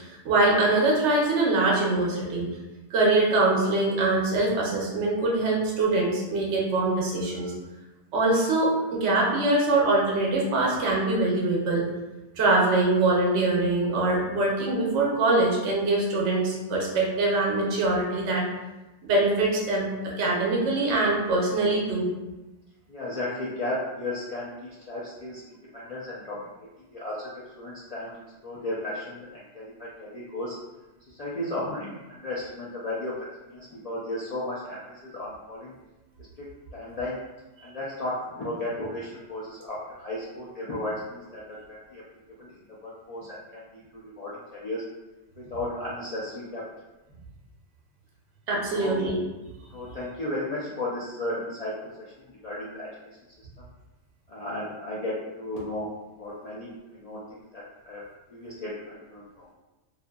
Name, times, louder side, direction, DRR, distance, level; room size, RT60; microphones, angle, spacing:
voice 1, 0.0-2.5 2.9-7.5 8.1-11.9 12.4-18.5 19.0-22.1 48.5-49.2, right 2 dB, 85° right, -2 dB, 0.9 m, -23 dB
voice 2, 22.9-28.2 28.4-30.6 31.1-33.1 33.5-35.7 36.4-37.2 37.6-42.0 42.4-44.8 45.4-46.7 48.7-49.0 49.7-52.9 53.4-53.6 54.3-55.9 56.2-58.0 58.3-59.5, left 1 dB, 60° left, -7 dB, 0.4 m, -35 dB
2.6 x 2.5 x 2.2 m, 1.1 s
omnidirectional pair, 1.2 m